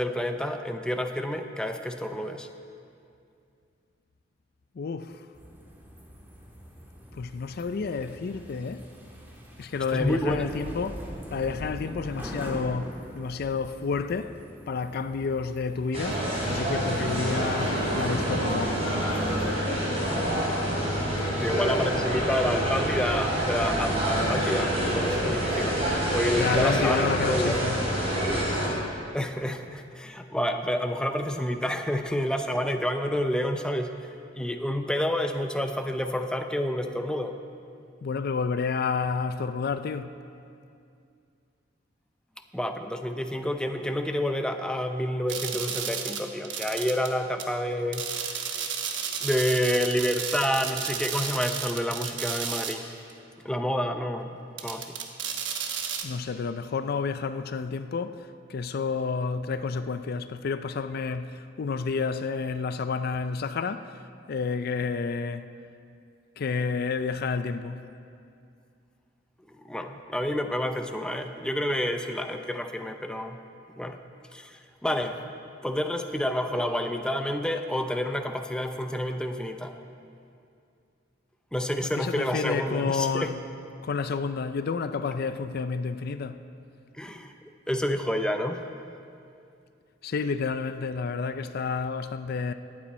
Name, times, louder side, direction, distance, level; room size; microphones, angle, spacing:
voice 1, 0.0-2.5 9.9-10.5 21.4-25.8 26.1-27.6 29.1-33.9 34.3-37.3 42.5-48.6 49.2-53.0 53.4-54.9 69.5-73.4 73.8-74.0 74.3-75.4 75.6-79.8 81.5-83.3 87.0-87.3 87.7-88.7, equal, 5° left, 0.5 m, -29 dB
voice 2, 4.8-5.3 7.1-8.8 9.6-11.0 11.3-14.4 14.7-18.8 26.3-27.8 38.0-40.2 56.0-58.2 58.5-64.0 64.3-65.5 66.4-67.9 81.9-83.4 83.8-86.4 90.0-92.5, left 5 dB, 55° left, 0.4 m, -30 dB
sound 1, 5.3-19.5, equal, 10° right, 1.5 m, -43 dB
sound 2, 15.9-28.7, equal, 35° right, 3.2 m, -27 dB
sound 3, 45.3-47.1 47.4-47.5 47.9-52.8 53.1-53.2 54.6-56.0, right 7 dB, 75° right, 1.0 m, -33 dB
18.0 x 8.7 x 4.3 m
head